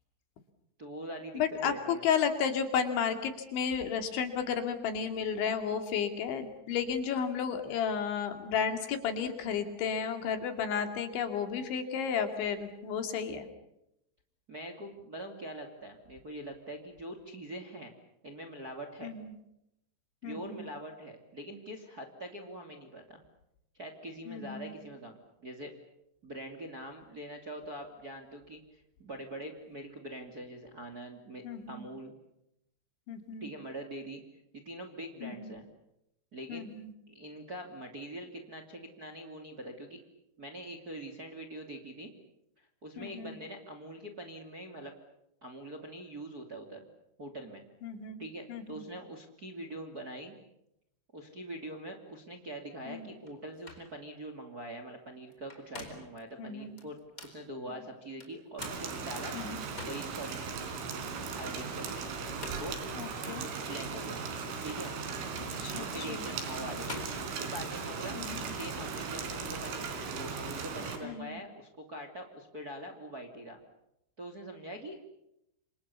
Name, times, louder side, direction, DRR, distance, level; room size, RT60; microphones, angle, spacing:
voice 1, 0.8-2.0 14.5-17.9 18.2-19.1 20.2-23.2 23.7-25.7 26.2-32.1 33.4-34.2 34.5-35.7 36.3-36.7 37.1-40.0 40.4-42.1 42.6-44.9 45.4-46.9 47.2-47.6 48.2-50.4 51.1-59.4 59.8-60.6 61.4-62.1 62.6-62.8 63.6-64.2 64.6-64.9 65.8-67.0 67.4-68.2 68.5-73.6 74.2-75.1, right 1 dB, 25° right, 6 dB, 2.1 m, -43 dB
voice 2, 1.3-13.5 19.0-19.3 20.2-20.6 24.3-24.7 31.4-31.8 33.1-33.5 35.2-35.5 36.5-36.9 43.0-43.4 47.8-48.2 48.5-48.8 52.9-53.1 56.4-56.8 59.3-59.6 62.9-63.5 65.4-66.2 68.1-68.5 71.0-71.4, left 7 dB, 70° left, 7 dB, 4.8 m, -33 dB
sound 1, 53.3-53.4 53.6-53.9 55.3-56.2 56.8-57.4 58.2-60.3 60.8-60.9 62.1-62.8 63.6-63.8 65.0-67.7, left 2 dB, 20° left, 4.2 m, -47 dB
Rain, 58.6-71.0, right 5 dB, 90° right, 6.3 m, -38 dB
29.5 x 26.0 x 7.0 m, 0.83 s
omnidirectional pair, 5.5 m